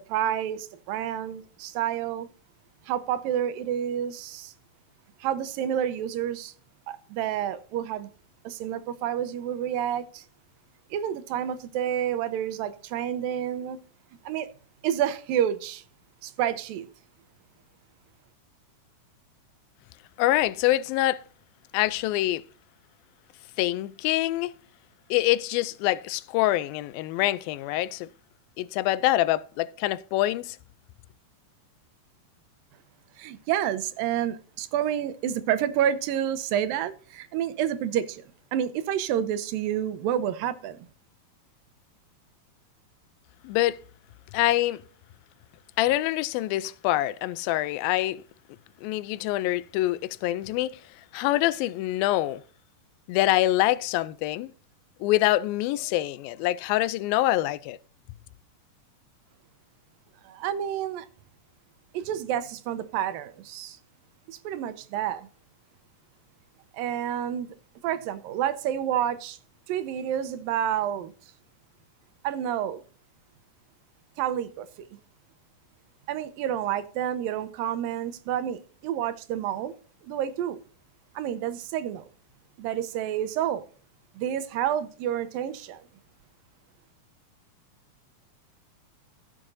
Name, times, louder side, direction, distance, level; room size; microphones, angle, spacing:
voice 1, 0.0-2.3 2.9-4.5 5.2-6.5 6.9-8.1 8.4-10.2 10.9-13.8 14.3-14.5 14.8-15.8 16.2-16.9 33.2-38.2 38.5-40.8 60.3-61.1 61.9-63.8 64.3-65.3 66.7-67.6 67.8-69.4 69.7-71.1 72.2-72.8 74.2-74.7 76.1-79.7 80.0-80.6 81.2-82.1 82.6-83.6 84.2-85.8, right 10 dB, 85° right, 2.5 m, -29 dB
voice 2, 20.2-21.2 21.7-22.4 23.6-24.5 25.1-28.1 28.6-30.6 43.4-43.8 44.3-44.8 45.8-48.2 48.8-50.8 51.1-52.4 53.1-54.5 55.0-57.8, left 15 dB, 90° left, 2.4 m, -25 dB
16.0 x 7.6 x 2.7 m
omnidirectional pair, 4.1 m